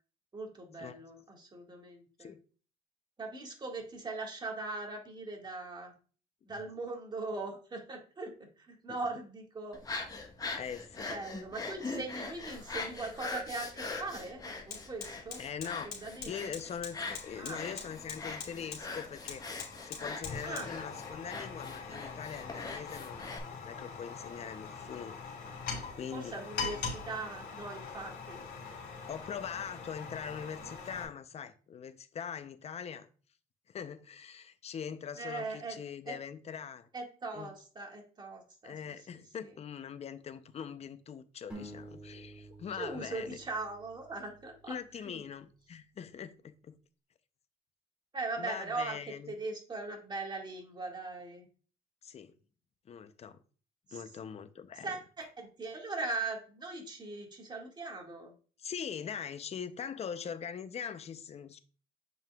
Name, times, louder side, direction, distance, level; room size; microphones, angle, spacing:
voice 1, 0.3-2.3 3.2-5.9 6.5-9.8 11.1-15.4 15.8-16.5 17.4-17.6 20.4-20.7 26.1-28.4 35.2-35.8 36.1-36.2 36.9-38.7 42.8-44.8 45.0-45.2 48.1-49.0 49.3-51.4 53.9-54.0 54.8-58.3, right 3 dB, 25° right, 2.0 m, -40 dB
sound 1, 9.7-23.4, left 3 dB, 20° left, 1.1 m, -42 dB
voice 2, 10.6-11.2 15.4-15.9 16.3-19.5 19.8-23.3 23.6-25.2 25.9-26.4 29.1-33.1 33.7-36.9 37.3-37.5 38.6-43.4 44.7-46.8 48.4-49.3 52.0-52.3 52.9-53.4 53.9-54.9 58.6-61.6, left 7 dB, 40° left, 0.6 m, -42 dB
Fire, 13.6-13.7 14.0-31.0, left 5 dB, 60° left, 2.8 m, -43 dB
sound 2, 41.5-45.1, right 2 dB, 5° right, 2.2 m, -50 dB
7.6 x 5.5 x 2.4 m
cardioid pair, 110°, 17 cm